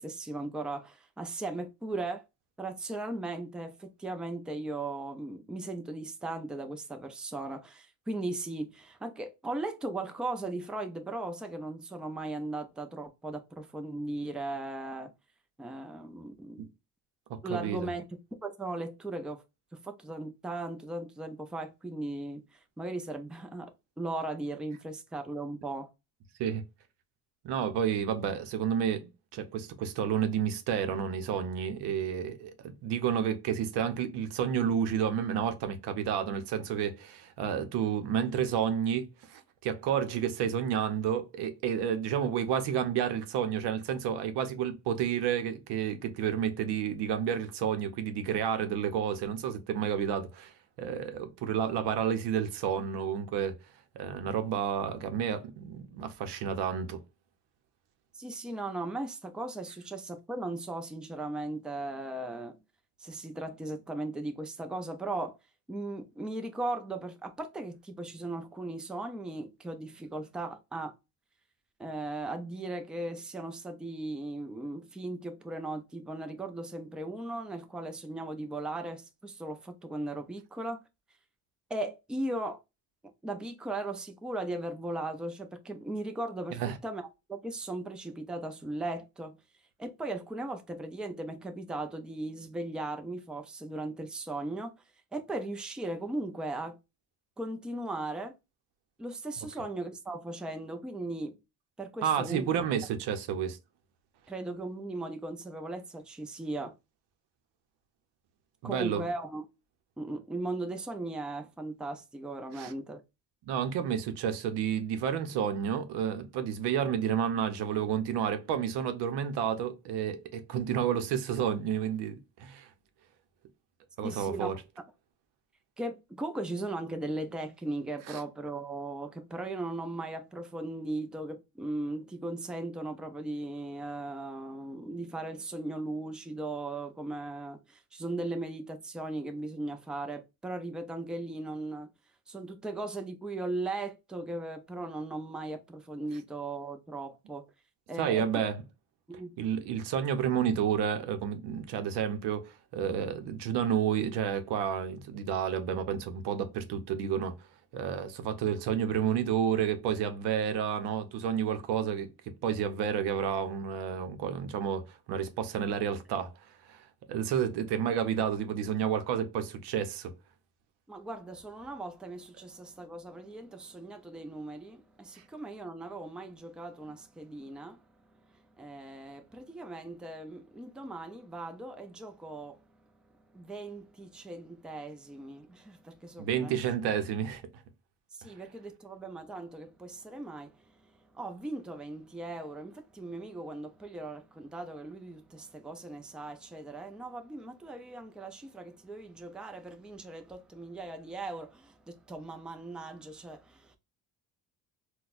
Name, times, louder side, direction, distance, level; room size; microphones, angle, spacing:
voice 1, 0.0-2.2 2.6-15.1 15.6-16.7 17.4-18.0 18.3-19.4 19.7-25.9 58.1-62.6 63.0-65.4 65.7-70.9 71.8-80.8 81.7-82.6 83.2-87.0 87.3-89.4 89.8-94.7 95.1-96.8 97.4-98.4 99.0-101.4 101.8-102.5 104.3-106.7 108.6-109.4 110.0-113.0 124.0-124.5 125.8-141.9 142.3-147.5 147.9-148.5 149.1-149.3 170.9-177.8 178.6-182.6 183.3-186.7 188.1-190.7 191.1-203.8, right 2 dB, ahead, 0.4 m, -38 dB
voice 2, 17.5-17.9 26.4-26.6 27.4-53.5 53.9-57.0 86.5-86.8 102.0-103.6 108.6-109.0 112.5-112.7 113.5-122.7 124.0-124.6 128.1-128.2 148.0-148.5 149.4-157.4 157.7-162.1 162.4-166.3 166.7-170.1 186.2-187.4, right 8 dB, 90° right, 0.7 m, -30 dB
4.1 x 2.2 x 2.4 m
cardioid pair, 110°, 40 cm